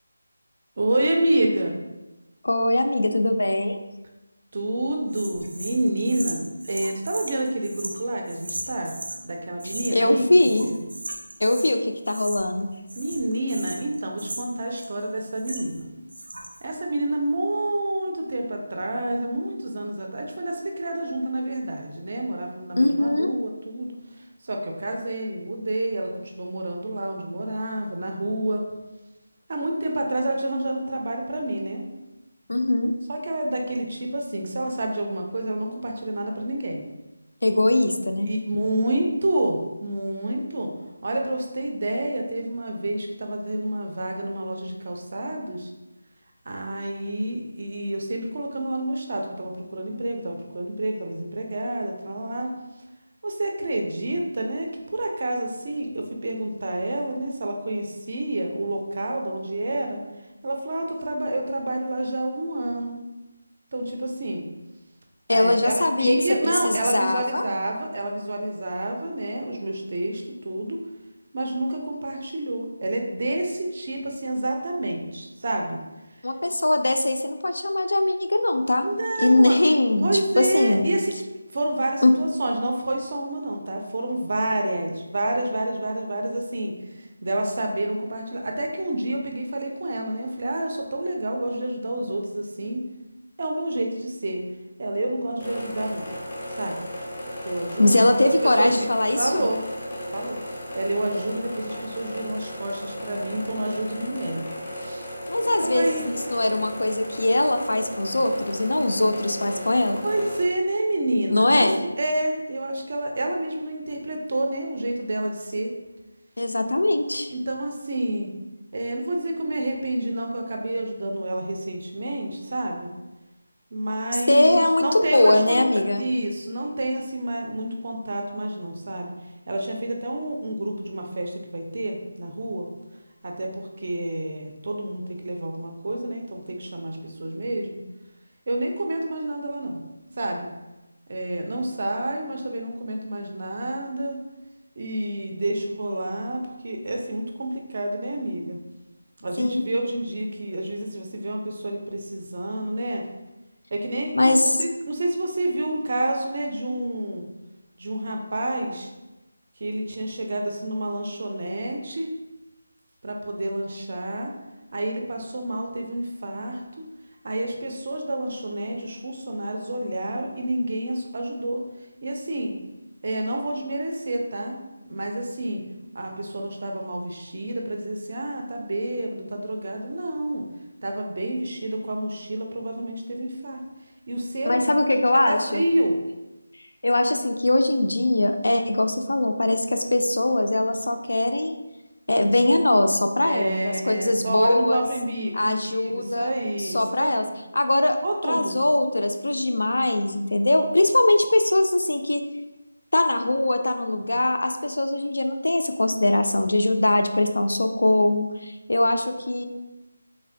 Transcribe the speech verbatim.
Oi, amiga. Oi, amiga, tudo bem? Tudo, menina. É, tu tava vendo aquele grupo lá que a gente tá? Daquela menina Eu ainda? vi, eu vi o que que tá rolando. Menina, então, vou te contar a história dessa menina. Essa menina, muito tempo atrás, há muitos anos atrás, a gente foi nascida e criada junta, na verdade, né? Morávamos na mesma rua, Uhum. tudo. Só que eu casei, me mudei, ela continuou morando lá onde eu morava, na rua. Há muito tempo atrás ela tinha arranjado um trabalho para mim, né? Uhum. Só que ela é daquele tipo assim, que se ela sabe de alguma coisa, ela não compartilha nada pra ninguém. Egoísta, né? E muito, muito. Olha, pra você ter ideia, teve uma vez que estava tendo uma vaga numa loja de calçados, aí e eu sempre colocando lá no meu estado, que estava procurando emprego, estava procurando emprego, estava desempregada, tal lá. Você acredita, né, que por acaso assim, eu fui perguntar a ela, né, se ela conhecia o local, de onde era. Ela falou: "Ah, eu, tô traba eu trabalho lá já há um ano." Então, tipo assim, Ela é, já ela sabia que você via, não, ela precisava. visualizava, ela visualizava, né, os meus textos, tudo, mas nunca compartilhou. Ela é desse tipo, assim, exatamente, sabe? Uma pessoa dessa aí você não pode chamar de amiga, não, tá? E Não, nem, pois tipo é. E assim. assim, foram várias situações, não foi só uma, não, tá? Foram várias, várias, várias, várias, várias, assim, dela saber não compartilhar. Até que um dia eu peguei e falei com ela, né? Eu falei: "Ah, eu sou tão legal, eu gosto de ajudar os outros assim. É o meu jeito de ser." Ela: "Eu não gosto de ajudar, não, sabe? Eu Mas ajudo, ela depois as teve pessoas coragem de falar ficam." isso? Falou, falou. Ela: "Eu ajudo, depois as pessoas viram as costas pra mim, então não ajudo ninguém." Mas às Então vezes isso aí, não era uma coisa que ela faz com os outros e não os outros fazem com ela, pois é, né, menina? não Assim, é? é, eu acho que ela, ela mesma não interpretou, né, o jeito dela de ser. Exatamente. Então, assim, é, não vou dizer que eu me arrependi, não, que eu acabei ajudando ela recentemente, sabe? Você é Mas não muito tenho mais boa, né, contato. amiga? Isso, não tenho assim mais, muito contato mais não, sabe? Ela tinha feito até um, um grupo de uma festa que vai ter na rua, até porque todo mundo tem que levar alguma coisa, né? Então tem que chamar as pessoas mesmo. Eu nem comento mais nada lá não, sabe? É, não saio, mas também não comento mais nada e deixo rolar, porque é assim muito complicado, né, amiga? A gente vê Sim. hoje em dia que, às vezes, assim, você vê uma pessoa ali precisando, né? É que nem, não sei, Mas não sei se você viu um caso, né, de um, de um rapaz que ele tinha chegado assim numa lanchonete para poder lanchar, aí ele passou mal, teve um infarto, aí as pessoas da lanchonete, os funcionários olharam e ninguém as- ajudou. E assim, é, não vou desmerecer, tá? Mas assim, a pessoa não estava mal vestida para dizer assim: "Ah, tá bêbado, tá drogado." Não, estava bem vestida com a mochila, provavelmente teve um infarto. E o ser Mas sabe o humano que que eu já tá acho? frio. Eu acho assim que hoje em dia, é igual você falou, parece que as pessoas elas só querem é, vem a nós, só para elas. As É, coisas só olha no próprio boas, umbigo, a umbigo, isso ajuda aí, só isso para elas. aí. Agora, Ou para as tudo. outras, para os demais, entendeu? Principalmente pessoas assim que tá na rua, tá no lugar, as pessoas hoje em dia não têm essa consideração de ajudar, de prestar um socorro. Eu acho que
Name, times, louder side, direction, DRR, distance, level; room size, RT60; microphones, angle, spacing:
voice 1, 0.8-1.8 4.5-8.9 9.2-10.8 13.0-15.9 16.6-28.7 29.5-31.9 33.1-36.8 38.3-40.7 41.0-45.7 46.5-52.5 53.2-60.0 60.4-63.0 63.7-64.4 65.3-70.8 71.3-75.8 78.8-79.6 80.0-81.1 81.5-92.8 93.4-94.4 94.8-96.1 96.6-96.8 97.3-98.1 98.4-98.9 99.2-99.6 100.1-100.4 100.7-104.4 104.7-105.1 105.6-106.1 110.0-115.7 117.3-118.3 118.7-122.9 123.7-125.6 126.0-129.1 129.5-132.7 133.2-137.8 138.5-139.8 140.2-140.5 141.1-144.2 144.8-148.6 149.2-153.0 153.7-154.3 154.6-157.3 157.8-158.9 159.6-162.1 163.0-164.3 164.7-166.8 167.2-171.6 172.0-172.5 173.0-174.6 174.9-175.6 175.9-180.4 180.8-183.6 184.1-184.8 185.3-185.9 193.2-197.3 198.0-198.6, right 1 dB, 40° right, 2 dB, 0.4 m, -28 dB
voice 2, 2.4-3.8 9.9-10.7 11.4-12.7 22.8-23.3 32.5-32.9 37.4-38.3 65.3-66.2 66.4-67.5 76.2-78.9 79.2-80.1 80.4-80.9 82.0-82.1 97.8-99.5 105.3-110.0 111.3-111.8 116.4-117.3 124.3-126.0 149.4-149.6 154.1-154.5 184.5-185.6 186.8-191.6 192.1-194.8 195.3-196.3 196.6-197.3 197.5-198.0 198.2-202.2 202.9-209.5, left 1 dB, 90° left, 6 dB, 0.3 m, -21 dB
sound 1, 5.1-9.2 9.6-10.1 10.4-11.8 12.0-12.6 12.9-15.8 16.1-16.6, right 1 dB, 90° right, 0.5 m, -37 dB
sound 2, 95.4-110.4, equal, 20° left, 0.5 m, -35 dB
3.1 x 2.4 x 2.6 m, 1.1 s
figure-of-eight pair, 175°, 0 cm